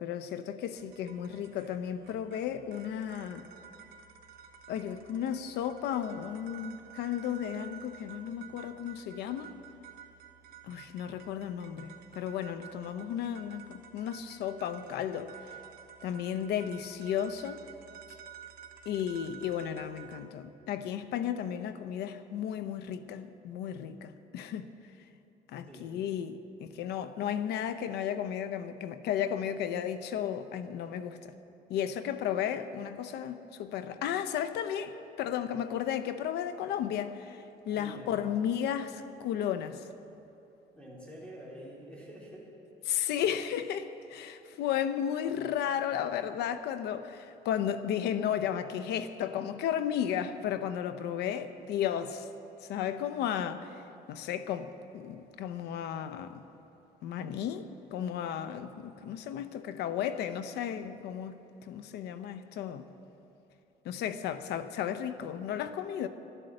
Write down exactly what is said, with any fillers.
Pero es cierto que sí, que es muy rico. También probé una, oye, una sopa o un caldo de algo que no, no me acuerdo cómo se llama. Uy, no recuerdo el nombre. Pero bueno, nos tomamos una, una, una sopa, un caldo. También delicioso. Y, y bueno, nada, me encantó. Aquí en España también la comida es muy, muy rica. Muy rica. Aquí es que no, no hay nada que no haya comido, que, me- que me- que haya comido, que haya dicho, ay, no me gusta. Y eso que probé, una cosa súper rara. Ah, ¿sabes también? Perdón, que me acordé, que probé de Colombia. Las hormigas culonas. ¿En serio? Ahí. Sí, fue muy raro, la verdad, cuando, cuando dije, no, ya va, ¿qué es esto? ¿Cómo que hormigas? Pero cuando lo probé, Dios, sabe como a, no sé, como, como a maní, como a, ¿cómo se llama esto? Cacahuete, no sé, ¿cómo, cómo se llama esto? No sé, sabe, sabe- sabe rico, ¿no lo has comido?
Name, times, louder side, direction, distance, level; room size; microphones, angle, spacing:
voice 1, 0.0-3.5 4.7-9.5 10.6-15.3 16.0-17.6 18.9-24.7 25.5-31.3 31.7-39.9 42.9-52.3 52.6-56.4 57.0-61.4 61.7-62.9 63.8-66.1, left 9 dB, 80° left, 0.8 m, -34 dB
sound 1, 0.7-20.3, right 9 dB, 65° right, 1.2 m, -52 dB
voice 2, 25.7-26.0 37.7-38.3 40.7-42.4 42.8-43.1, equal, 5° left, 3.8 m, -47 dB
12.0 x 12.0 x 7.8 m
cardioid pair, 110°, 17 cm